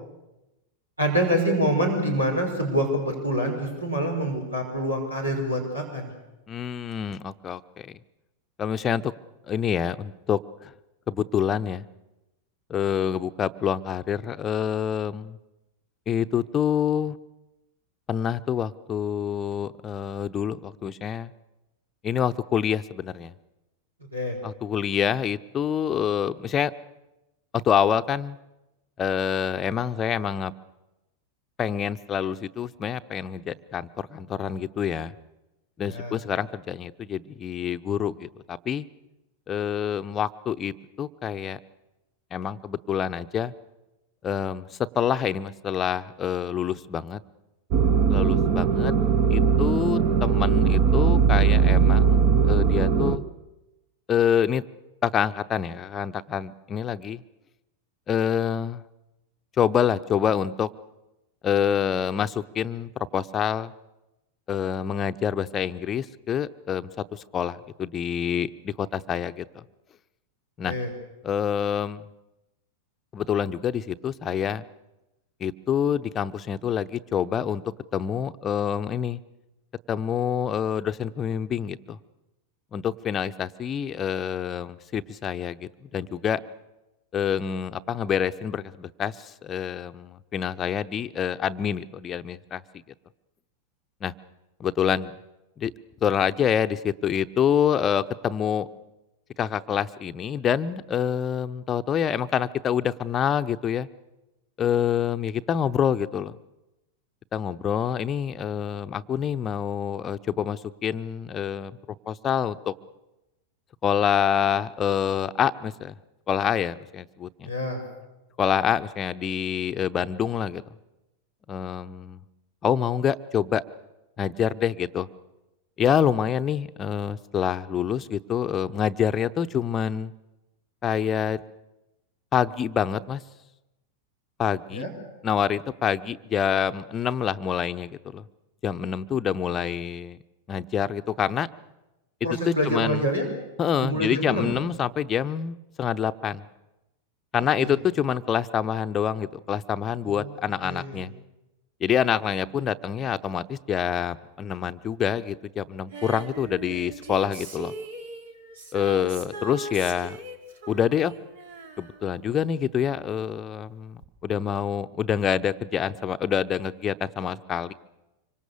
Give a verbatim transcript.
Ada nggak sih momen di mana sebuah kebetulan justru malah membuka peluang karir buat Kakak nih? Mmm, oke oke. Kalau misalnya untuk ini ya, untuk kebetulan ya, eee, ngebuka peluang karir, mmm, itu tuh pernah tuh waktu, eee, dulu waktu misalnya ini waktu kuliah sebenarnya. Oke. Waktu kuliah itu, eee, misalnya waktu awal kan, eee, emang saya emang ngep pengen setelah lulus itu sebenarnya pengen ngeja kantor-kantoran gitu ya. Dan meskipun Ya. sekarang kerjanya itu jadi guru gitu, tapi, mmm, waktu itu kayak emang kebetulan aja, mmm, setelah ini Mas, setelah, eee, lulus banget lulus banget itu temen itu kayak emang, eee, dia tuh, eee, ini kakak angkatan ya, kakak angkatan ini lagi, eee, cobalah coba untuk, eee, masukin proposal, eee, mengajar bahasa Inggris ke, mmm, satu sekolah gitu di di kota saya gitu. Nah, Oke. mmm, kebetulan juga di situ saya itu di kampusnya itu lagi coba untuk ketemu, mmm, ini, ketemu, eee, dosen pembimbing gitu, untuk finalisasi, eee, skripsi saya gitu dan juga, mmm, apa, ngeberesin berkas-berkas, mmm, final saya di, eee, admin gitu, di administrasi gitu. Nah, kebetulan di kebetulan aja ya di situ itu, eee, ketemu si kakak kelas ini dan, mmm, tahu-tahu ya emang karena kita udah kenal gitu ya, mmm, ya kita ngobrol gitu loh. Kita ngobrol, "Ini, mmm, aku nih mau, eee, coba masukin, eee, proposal untuk sekolah, eee, A," misalnya, sekolah A ya misalnya sebutnya. Ya. Sekolah A misalnya di, eee, Bandung lah gitu. Mmm, "Kamu mau nggak coba ngajar deh?" Gitu. Ya lumayan nih, eee, setelah lulus gitu, eee, ngajarnya tuh cuman kayak pagi banget Mas, pagi, Ya? nawarin tuh pagi jam enam lah mulainya gitu loh. Jam enam tuh udah mulai ngajar gitu karena itu Proses tuh belajar cuman mengajarnya heeh, dimulai jadi jam jam enam? enam sampai jam setengah delapan. Karena itu tuh cuman kelas tambahan doang gitu, kelas tambahan buat Oke. anak-anaknya. Jadi anak-anaknya pun datangnya otomatis jam enaman juga gitu, jam enam kurang itu udah di sekolah gitu loh. Eee, terus ya udah deh, oh kebetulan juga nih gitu ya, mmm, udah mau udah nggak ada kerjaan sama udah ada nggak kegiatan sama sekali.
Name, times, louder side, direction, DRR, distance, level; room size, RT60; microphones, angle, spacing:
voice 1, 1.0-6.1 24.1-24.4 35.9-36.2 70.6-70.9 117.4-117.8 134.7-134.9 142.2-143.3 143.8-144.5 147.6-147.8 150.0-151.0, equal, 85° right, 2 dB, 5.5 m, -26 dB
voice 2, 6.5-8.0 8.6-9.1 9.5-10.7 11.1-11.8 12.7-15.4 16.1-17.2 18.1-21.3 22.0-23.3 24.4-26.7 27.5-28.4 29.0-30.5 31.6-35.1 35.8-38.9 39.5-41.6 42.3-43.5 44.2-47.2 48.1-48.9 49.3-53.2 54.1-54.6 55.0-57.2 58.1-58.8 59.6-60.7 61.4-63.7 64.5-69.6 70.6-70.7 71.2-72.0 73.1-74.6 75.4-77.6 77.9-79.2 79.9-82.0 82.7-86.4 87.1-92.6 94.0-94.1 94.6-95.2 95.6-95.7 96.0-98.7 99.4-103.9 104.6-106.4 107.3-111.8 112.1-112.7 113.8-116.0 116.3-117.5 118.4-120.6 121.5-122.2 122.6-123.6 124.2-125.1 125.8-130.1 130.8-131.4 132.3-133.2 134.4-134.9 135.2-138.2 138.6-140.2 140.5-141.5 142.5-143.0 143.6-146.4 147.3-151.1 151.8-157.7 158.7-160.2 160.7-161.1 161.8-167.7, left 8 dB, 25° left, 11 dB, 0.8 m, -26 dB
sound 1, 47.7-53.2, right 6 dB, 40° right, 1.2 m, -20 dB
Female singing, 155.9-162.9 164.0-164.1, right 1 dB, 65° right, 2.9 m, -39 dB
25.5 x 24.5 x 6.8 m, 0.99 s
figure-of-eight pair, 90°, 0 cm